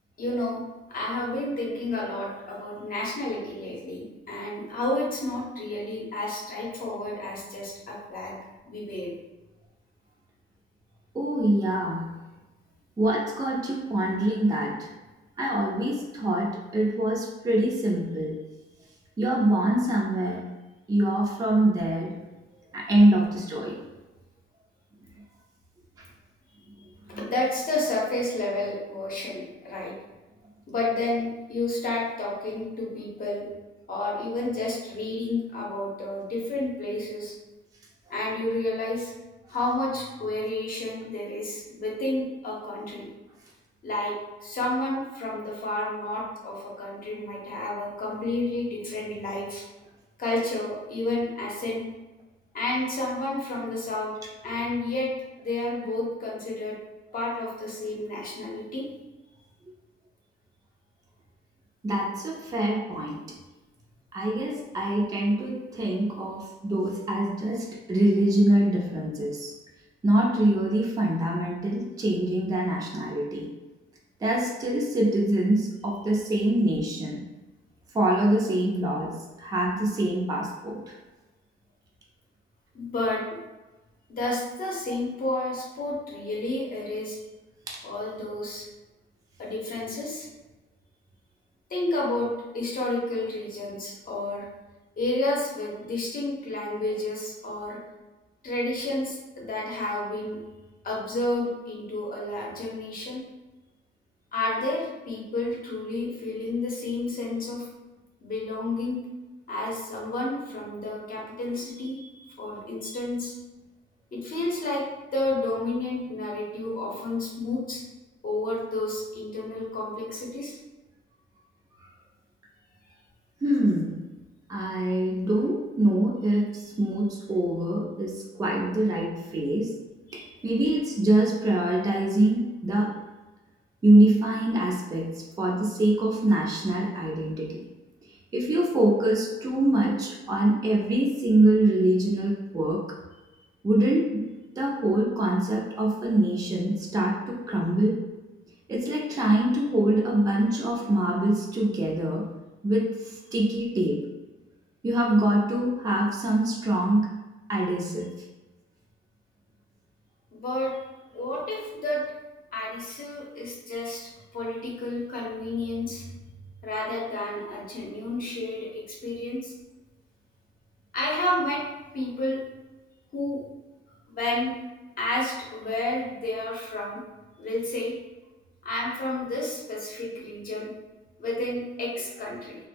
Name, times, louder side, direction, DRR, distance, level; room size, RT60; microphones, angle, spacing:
voice 1, 0.2-0.6 0.9-9.1 27.2-29.9 30.7-33.5 33.9-37.3 38.1-39.1 39.5-43.1 43.8-44.1 44.4-49.6 50.2-51.8 52.5-54.1 54.4-55.1 55.4-56.8 57.1-58.9 82.7-83.2 84.1-87.2 87.8-88.6 89.4-90.3 91.7-94.5 95.0-97.8 98.4-100.4 100.8-103.2 104.3-107.7 108.2-109.0 109.5-112.1 112.4-113.3 114.1-114.8 115.1-117.8 118.2-120.6 130.1-130.3 160.3-160.7 161.1-162.0 162.5-166.1 166.6-169.5 170.9-171.6 171.9-172.4 173.1-173.4 174.1-174.5 175.0-177.0 177.4-177.9 178.6-180.7 181.2-182.6, left 2 dB, 45° left, -3 dB, 0.8 m, -30 dB
voice 2, 11.1-12.2 13.0-14.9 15.4-18.4 19.2-20.4 20.9-22.2 22.7-23.8 61.8-63.2 64.1-69.5 70.0-73.5 74.2-77.2 77.9-80.8 87.7-87.8 123.4-124.0 124.5-129.7 130.1-132.9 133.8-137.6 138.3-142.8 143.6-144.3 144.6-147.9 148.7-152.3 152.6-154.0 154.8-157.1 157.5-158.1, right 1 dB, 15° right, -3 dB, 0.4 m, -24 dB
2.2 x 2.0 x 3.3 m, 1.1 s
cardioid pair, 135°, 21 cm